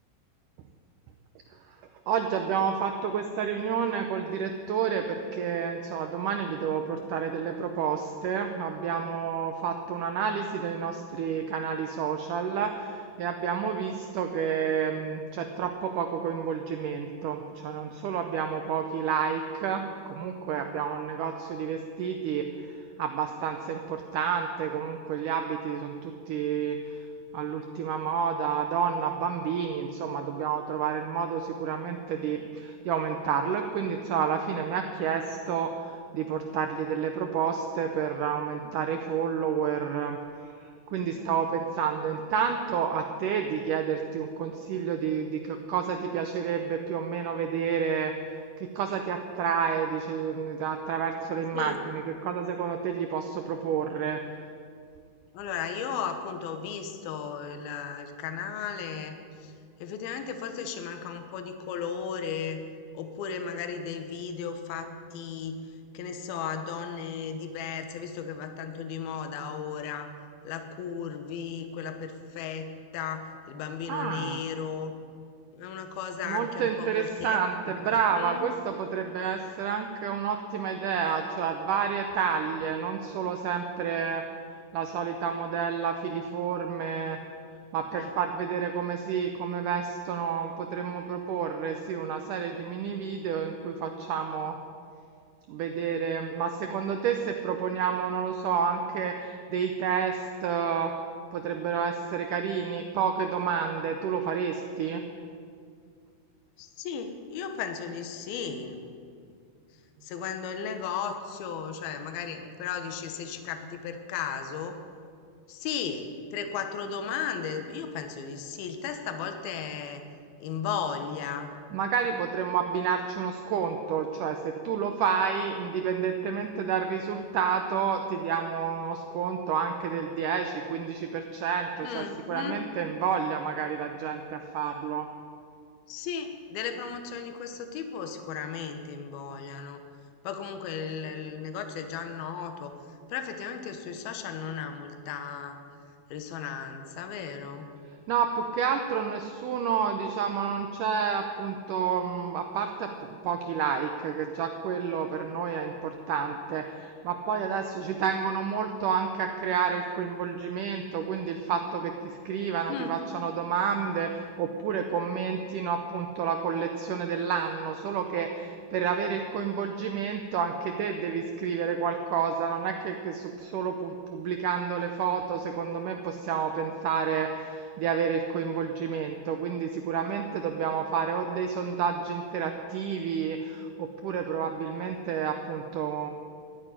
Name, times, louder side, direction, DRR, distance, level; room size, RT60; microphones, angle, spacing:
voice 1, 2.1-27.1 27.3-40.2 40.4-48.1 48.6-54.2 73.9-74.4 76.2-84.3 84.7-87.2 87.7-94.6 95.5-100.9 101.3-105.0 121.7-135.1 148.1-186.1, right 7 dB, 85° right, 6 dB, 1.8 m, -30 dB
voice 2, 41.1-41.5 51.5-51.8 55.3-59.5 59.8-62.6 62.9-70.1 70.4-74.9 75.5-77.4 77.7-78.5 87.9-88.2 106.6-108.9 109.2-109.4 110.0-114.8 115.5-120.0 120.4-121.5 131.8-132.6 135.9-139.8 140.2-145.6 146.1-147.7 162.7-163.0, left 7 dB, 70° left, 7 dB, 2.9 m, -35 dB
14.0 x 9.9 x 9.9 m, 2.3 s
omnidirectional pair, 4.7 m